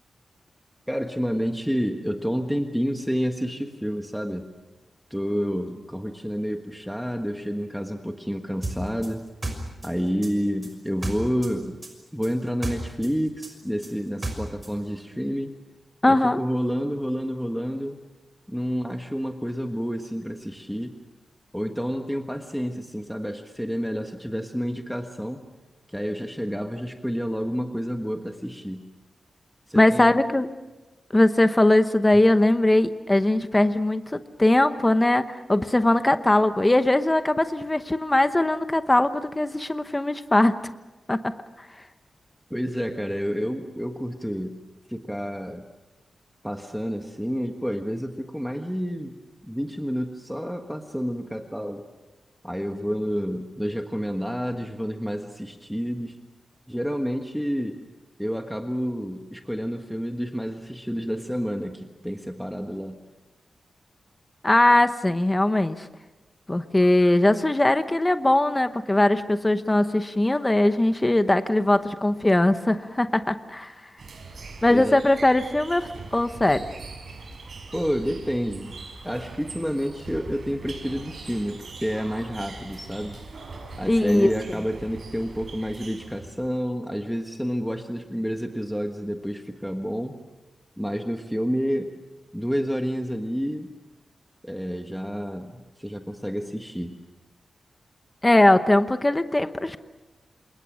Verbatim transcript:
Cara, ultimamente eu tô há um tempinho sem assistir filme, sabe? Tô com a rotina meio puxada, eu chego em casa um pouquinho cansado. Aí eu vou, vou entrar na Netflix, nesse, nessa plataforma de streaming. Eu fico Aham. rolando, rolando, rolando. Não acho uma coisa boa assim pra assistir. Ou então eu não tenho paciência, assim, sabe? Acho que seria melhor se eu tivesse uma indicação, que aí eu já chegava e já escolhia logo uma coisa boa pra assistir. Você Mas sabe tem. que você falou isso daí, eu lembrei, a gente perde muito tempo, né, observando o catálogo. E às vezes acaba se divertindo mais olhando o catálogo do que assistindo o filme de fato. Pois é, cara, eu, eu, eu curto ficar passando assim, e pô, às vezes eu fico mais de vinte minutos só passando no catálogo. Aí eu vou no- nos recomendados, vou nos mais assistidos. Geralmente eu acabo escolhendo o filme dos mais assistidos da semana, que tem separado lá. Ah, sim, realmente. Porque já sugere que ele é bom, né? Porque várias pessoas estão assistindo e a gente dá aquele voto de confiança. Mas Pois você é. prefere filme ou série? Pô, depende. Acho que ultimamente eu, eu tenho preferido o filme, porque é mais rápido, sabe? A série Isso. acaba tendo que ter um pouco mais de dedicação. Às vezes você não gosta dos primeiros episódios e depois fica bom. Mas no filme, duas horinhas ali, é, já, você já consegue assistir. É, o tempo que ele tem para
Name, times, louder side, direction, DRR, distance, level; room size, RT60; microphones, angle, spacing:
voice 1, 0.9-4.5 5.1-9.2 9.8-11.8 12.1-15.6 16.1-18.0 18.5-21.0 21.5-25.4 25.9-28.8 29.7-30.2 42.5-44.6 44.9-45.7 46.4-49.1 49.4-51.8 52.4-56.2 56.7-57.8 58.2-63.0 74.7-75.0 77.7-78.7 79.0-83.2 83.8-90.2 90.8-91.9 92.3-93.7 94.4-96.9, equal, ahead, 4 dB, 1.5 m, -29 dB
sound 1, 8.6-11.5 11.8-14.7, right 2 dB, 20° right, 6.0 m, -33 dB
voice 2, 16.0-16.4 29.7-30.5 31.1-40.6 41.1-41.4 64.4-65.9 66.5-73.7 74.6-76.7 83.9-84.3 98.2-99.8, left 1 dB, 15° left, 9 dB, 1.0 m, -20 dB
sound 2, 74.0-86.4, right 3 dB, 55° right, 5.7 m, -41 dB
28.5 x 27.0 x 6.4 m, 1.1 s
wide cardioid pair, 140°, 0 cm